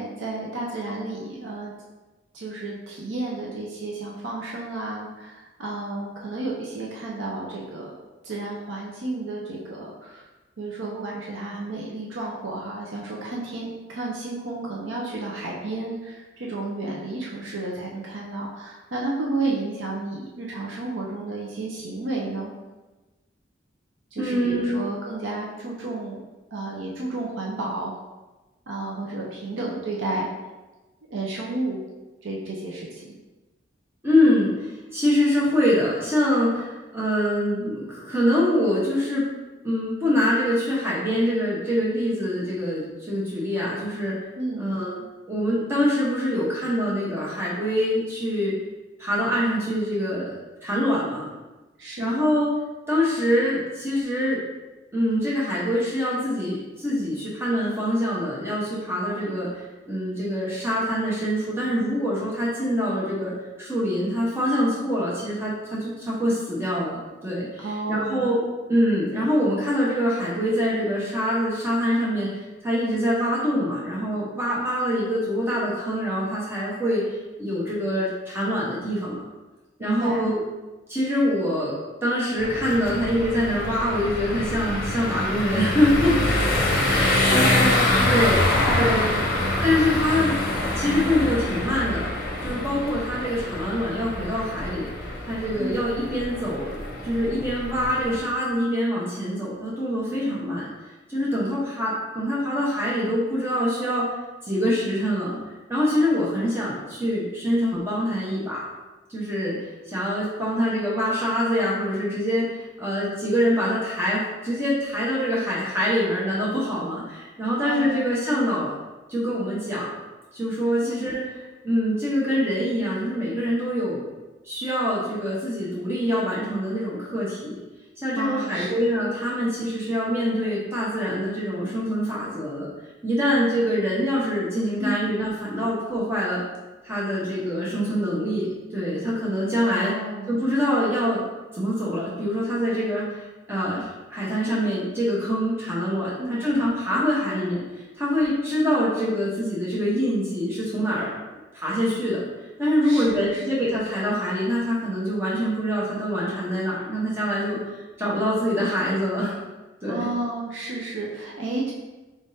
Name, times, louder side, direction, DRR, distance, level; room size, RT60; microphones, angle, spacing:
voice 1, 0.0-1.7 2.3-7.9 8.2-10.2 10.6-22.5 24.1-26.2 26.5-27.9 28.7-30.3 31.1-31.8 32.2-33.1 44.4-44.6 51.8-52.1 67.6-68.3 79.8-80.3 87.3-89.3 95.6-95.8 117.6-118.1 120.8-121.1 128.2-128.7 134.8-135.0 139.7-140.3 146.2-146.4 152.8-153.4 159.9-161.7, right 2 dB, 90° right, -3 dB, 0.7 m, -31 dB
voice 2, 24.2-24.8 34.0-39.2 39.6-44.1 44.6-45.0 45.3-48.5 49.0-50.3 50.6-51.3 52.0-52.5 52.9-54.4 54.9-63.3 63.6-68.4 68.7-79.2 79.8-80.4 80.9-81.7 82.0-86.2 86.8-87.4 88.0-88.4 88.7-89.0 89.6-90.3 90.7-94.9 95.2-100.7 101.1-104.0 104.4-105.4 105.7-108.6 109.1-118.7 119.1-119.9 120.3-121.2 121.6-124.1 124.4-127.6 128.0-132.7 133.0-136.4 136.8-139.9 140.3-141.2 141.5-152.2 152.6-159.4 159.8-160.1, equal, 15° right, -7 dB, 1.0 m, -25 dB
sound 1, 82.4-98.2, left 1 dB, 50° left, 0.8 m, -25 dB
5.0 x 3.5 x 2.7 m, 1.1 s
head